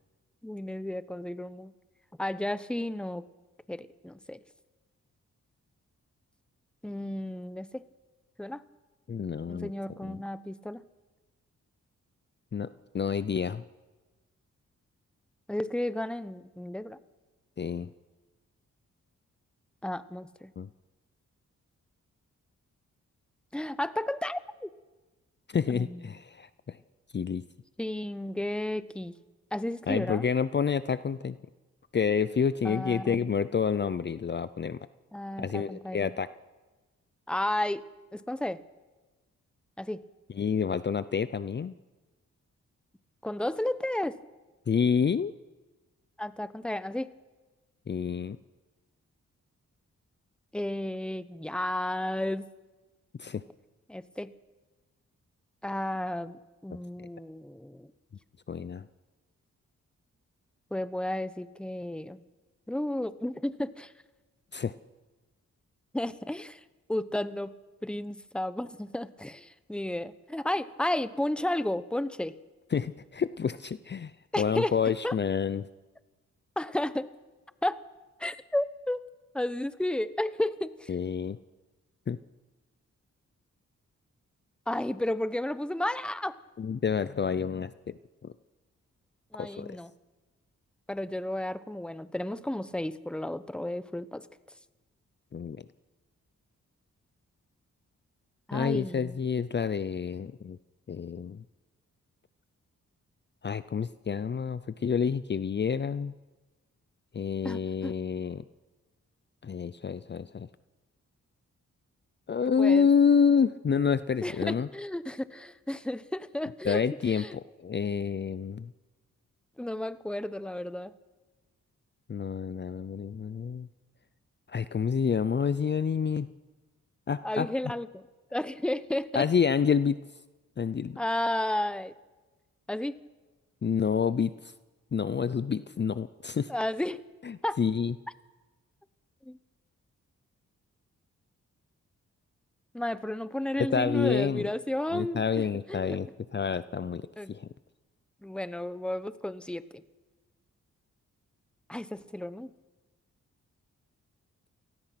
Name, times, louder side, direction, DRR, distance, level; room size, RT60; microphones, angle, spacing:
voice 1, 0.4-1.7 2.2-3.2 3.7-4.4 6.8-7.8 8.4-8.6 9.5-10.8 15.5-17.0 19.8-20.5 23.5-24.7 25.7-26.0 27.8-29.2 29.5-30.2 32.6-33.3 35.1-36.2 37.3-37.8 38.1-38.6 39.8-40.0 43.2-44.2 46.2-47.1 50.5-52.5 53.9-54.3 55.6-56.4 56.6-57.9 60.7-62.2 62.7-63.9 65.9-66.6 66.9-67.5 67.8-72.3 74.3-74.7 75.0-75.1 76.6-77.1 77.6-77.8 78.2-79.0 79.3-80.9 84.7-86.4 89.3-89.9 90.9-94.3 98.5-99.2 107.4-107.9 112.6-112.9 114.2-116.8 117.1-117.4 119.6-120.9 127.2-128.0 128.3-129.2 131.0-131.9 132.7-133.0 136.5-137.0 137.4-137.6 139.2-139.4 142.7-145.2 145.7-146.0 147.2-147.3 148.2-149.8 151.7-152.5, left 1 dB, 5° left, 14 dB, 0.9 m, -32 dB
voice 2, 9.1-9.7 10.0-10.2 12.5-12.7 12.9-13.6 17.6-17.9 20.6-20.7 25.5-26.8 27.1-27.4 29.9-31.4 31.9-34.8 35.4-36.3 40.3-41.7 44.7-45.3 47.9-48.4 53.2-53.4 58.5-58.9 64.5-64.7 72.7-75.7 80.9-81.4 82.1-82.2 86.6-88.3 89.4-89.8 95.3-95.7 98.5-100.6 100.9-101.4 103.4-106.1 107.1-108.4 109.4-110.5 112.3-114.7 116.6-118.7 122.1-123.7 124.5-126.3 127.1-127.5 129.1-130.0 130.6-131.0 133.6-134.5 134.9-136.5 137.2-137.9 143.6-144.5 144.9-146.1 146.3-147.5, left 6 dB, 35° left, 15 dB, 0.6 m, -28 dB
28.0 x 19.0 x 5.9 m, 1.2 s
cardioid pair, 80°, 29 cm